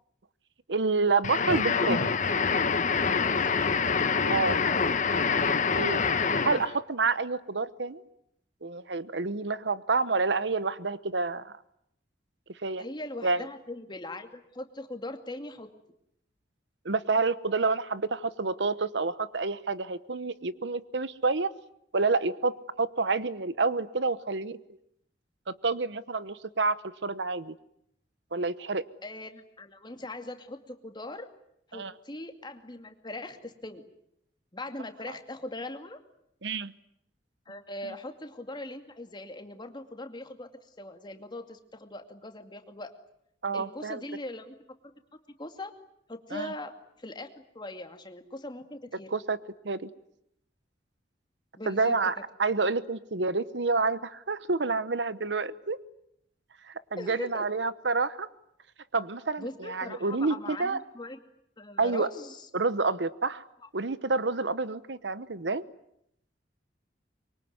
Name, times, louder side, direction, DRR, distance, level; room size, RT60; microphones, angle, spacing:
voice 1, 0.7-2.0 4.3-4.6 5.1-5.2 5.7-8.0 8.6-11.5 12.6-12.8 13.2-13.5 16.8-21.5 21.9-24.6 25.5-27.5 28.3-28.8 31.7-31.9 36.4-36.7 43.4-44.0 46.3-46.5 49.1-49.4 49.6-49.9 51.7-55.8 56.7-58.3 58.9-60.8 61.8-62.1 62.5-63.4 63.7-65.6, right 3 dB, 75° right, 15 dB, 1.0 m, -28 dB
sound 1, 1.2-6.7, left 5 dB, 45° left, 1.2 m, -26 dB
voice 2, 3.2-3.6 12.8-15.7 29.0-31.3 31.7-33.8 34.5-36.0 37.5-40.5 40.8-42.9 43.5-44.6 44.8-44.9 45.4-45.7 46.1-47.3 47.5-49.1 51.6-52.0 57.0-57.4 59.4-61.2 61.6-62.5, left 2 dB, 25° left, 6 dB, 2.4 m, -40 dB
25.0 x 23.5 x 9.6 m, 0.76 s
head